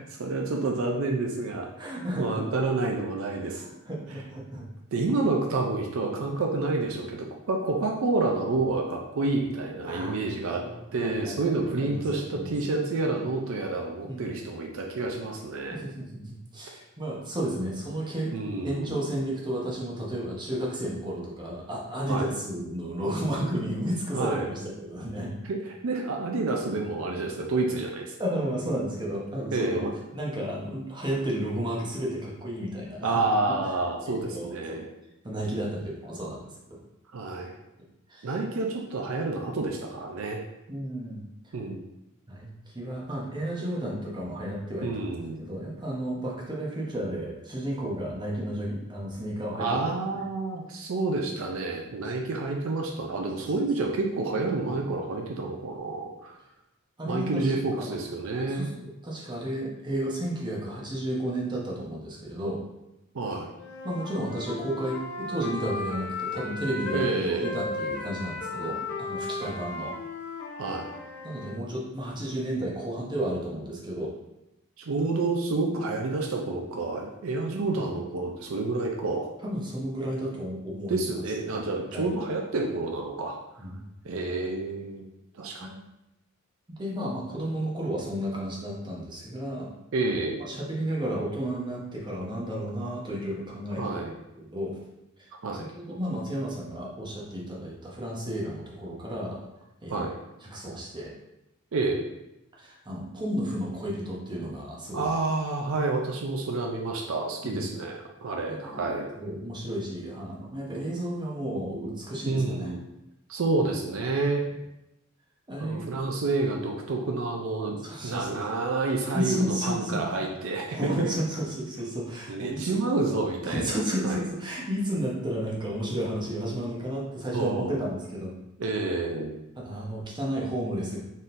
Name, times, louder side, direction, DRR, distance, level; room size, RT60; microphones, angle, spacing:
voice 1, 0.2-3.6 4.9-10.6 10.9-15.8 18.3-19.0 22.1-22.3 24.1-24.5 25.4-28.2 29.5-29.9 33.0-34.9 37.1-37.5 38.2-40.4 41.5-41.8 44.8-45.4 49.6-56.4 57.0-58.7 63.1-63.5 66.9-67.6 70.5-70.9 74.8-79.3 80.9-83.4 84.0-85.0 85.4-85.7 89.9-90.4 93.8-94.1 95.4-95.7 99.9-100.1 101.7-102.0 104.9-109.1 112.3-112.8 113.3-114.4 115.6-121.1 122.3-124.2 127.3-127.7 128.6-129.4, right 3 dB, 65° right, 1 dB, 0.5 m, -29 dB
voice 2, 1.8-2.4 3.5-4.6 9.9-12.6 14.0-14.3 15.7-18.3 18.6-25.3 28.2-29.9 30.1-33.2 34.1-34.8 35.2-36.4 36.7-36.8 38.1-38.4 40.7-41.5 42.3-44.9 45.4-49.7 57.0-58.0 58.5-62.6 63.8-69.9 71.2-74.1 79.4-81.0 81.5-82.2 83.6-83.8 85.4-85.8 86.8-89.7 90.4-94.8 95.2-99.4 99.8-100.1 100.4-101.1 102.6-105.1 107.4-107.6 108.5-112.7 115.5-115.9 117.8-118.6 119.1-120.0 120.7-122.8 123.4-128.3 129.6-131.0, right 1 dB, 20° right, -3 dB, 0.8 m, -32 dB
Wind instrument woodwind instrument, 63.6-67.1 67.4-71.6, left 2 dB, 55° left, 0.6 m, -35 dB
4.2 x 3.7 x 2.5 m, 0.92 s
head